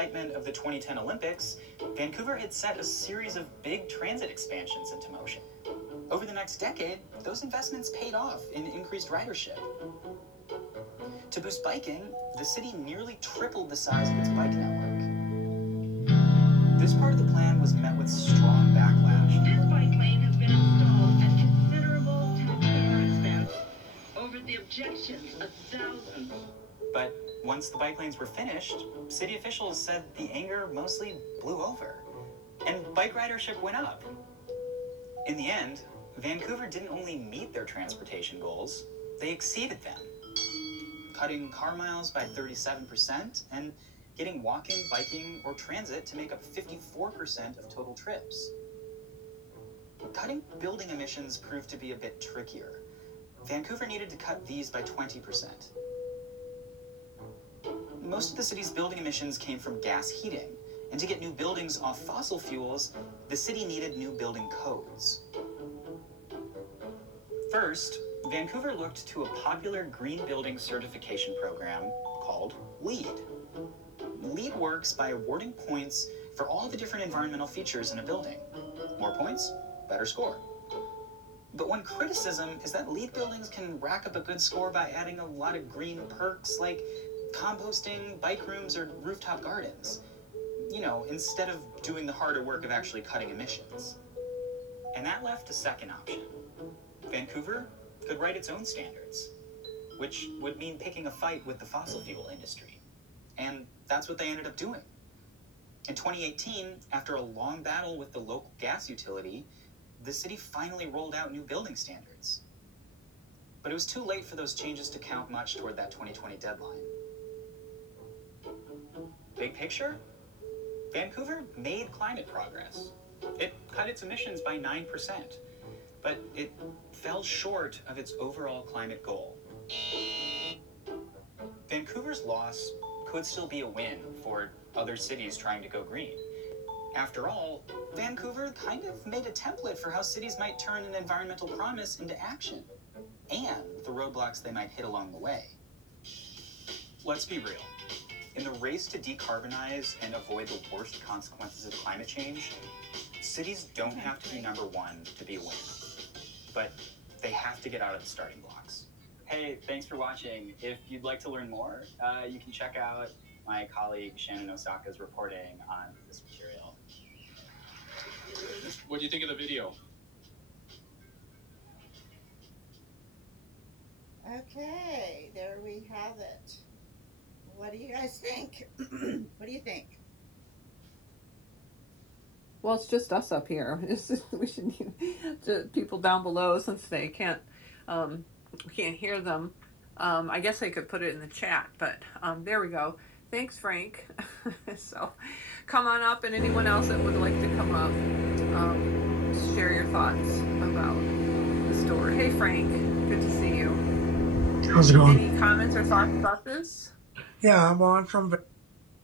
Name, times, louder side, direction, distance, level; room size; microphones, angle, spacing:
voice 1, 0.0-43.9 44.2-102.8 103.4-104.8 105.8-109.4 110.0-112.4 113.6-145.5 146.0-158.9 159.3-169.8 170.7-170.8 171.7-172.1 174.2-176.6 177.4-179.8, right 3 dB, 35° right, 1.2 m, -36 dB
sound 1, 13.9-23.5, left 2 dB, 80° left, 0.9 m, -23 dB
voice 2, 182.6-188.3 188.5-189.5 190.0-197.9 198.5-199.0 199.3-201.0 201.7-203.9 205.1-206.9, left 1 dB, 10° left, 0.5 m, -31 dB
sound 2, 196.4-206.3, left 1 dB, 45° left, 0.7 m, -27 dB
voice 3, 204.6-205.4 207.2-208.4, right 5 dB, 90° right, 0.4 m, -20 dB
3.9 x 2.4 x 3.0 m
head